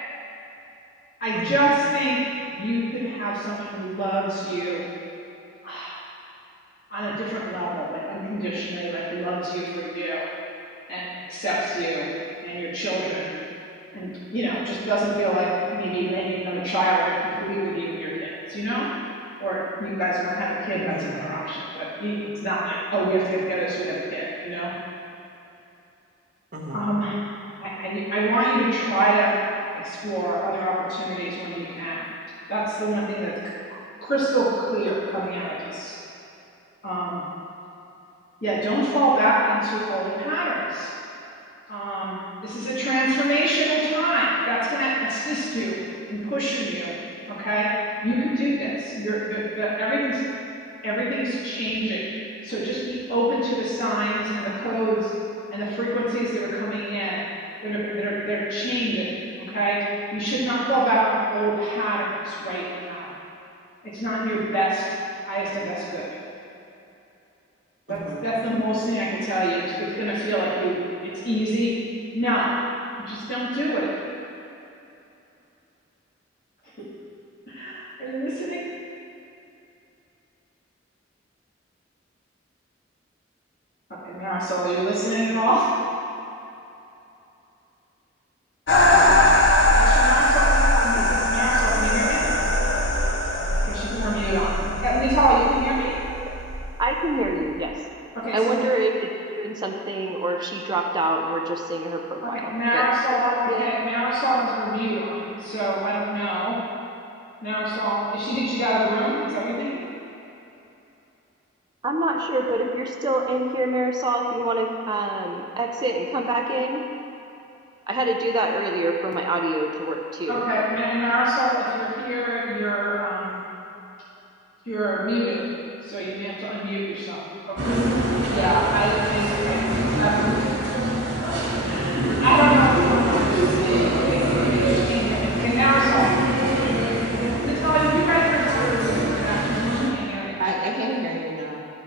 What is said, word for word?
I just think you could have someone who loves you on a different level, like unconditionally, like loves you for you and accepts you and your children, and you know, just doesn't feel like maybe making another child completely with you and your kids, you know? Or you guys don't have a kid, that's another option. But it's not like, oh, we have to get together so we have a kid, you know? Mm-hmm. um, I, I, I want you to try to explore other opportunities when you can. That's the one thing that's crystal clear coming out of this. Um, yeah, don't fall back into old patterns. Um, this is a transformational time. That's going to assist you in pushing you. Okay, you can do this. You're, the, the, everything's, everything's changing. So just be open to the signs and the codes and the frequencies that are coming in. That are, that are, they're changing. Okay, you should not fall back on old patterns right now. It's not your best, highest and best good. That's, that's the most thing I can tell you. It's, it's going to feel like you, it's easy. No, just don't do it. Are you listening? Okay, Marisol, are you listening at all? Marisol, can you hear me? Okay, she's more muted on. Natalia, you can hear me? I can hear you, yes. Okay, I so wonder if it's doing something or if she dropped out and we're just seeing her profile. Okay, Marisol, okay, Marisol is her mute on, so I don't know. Marisol, if she thinks she's out of the room, is that what you think? I'm not sure, but if you're still in here, Marisol, if you want to um, exit and come back in, I had to do that earlier for my audio to work too. Okay, and Marisol, if you're here, you're um, you're muted, so you have to unmute yourself. Okay. Yeah, I think I don't know. Okay, Marisol. I, I can't hear you now.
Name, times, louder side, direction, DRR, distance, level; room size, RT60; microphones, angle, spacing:
voice 1, 1.2-4.8 5.6-6.0 6.9-10.2 10.9-12.1 12.4-13.3 13.9-18.9 19.4-24.7 26.7-27.2 27.6-29.3 29.7-32.0 32.5-33.3 33.7-35.9 36.8-37.2 38.4-40.9 41.7-45.8 46.1-46.9 47.3-47.7 48.0-50.2 50.8-52.1 52.4-55.1 55.5-57.2 57.6-59.1 59.3-59.8 60.1-63.1 63.9-65.0 65.3-66.1 67.9-70.8 71.2-71.7 72.1-72.6 73.0-74.0 76.8-76.9 77.5-78.7 84.0-85.7 88.7-89.2 89.8-92.2 93.6-94.6 94.8-95.9 98.1-98.6 102.2-106.5 107.4-109.8 120.3-123.4 124.7-125.4 125.8-127.7 128.3-129.6 129.9-130.6 131.2-131.3 131.6-136.1 136.5-136.7 137.3-140.5, right 1 dB, 50° left, -10 dB, 1.9 m, -25 dB
voice 2, 20.7-21.2 26.5-26.9 67.9-68.2 140.4-141.6, right 1 dB, 45° right, -3 dB, 1.3 m, -29 dB
sound 1, 88.7-97.6, left 1 dB, 70° left, 0.8 m, -21 dB
voice 3, 89.7-90.2 90.8-91.2 96.3-96.4 96.8-97.8 98.3-103.7 111.8-116.8 117.9-120.4, right 1 dB, 25° right, 1 dB, 0.7 m, -26 dB
sound 2, 127.6-139.9, right 1 dB, 75° right, 1.8 m, -23 dB
12.0 x 4.5 x 4.4 m, 2.8 s
head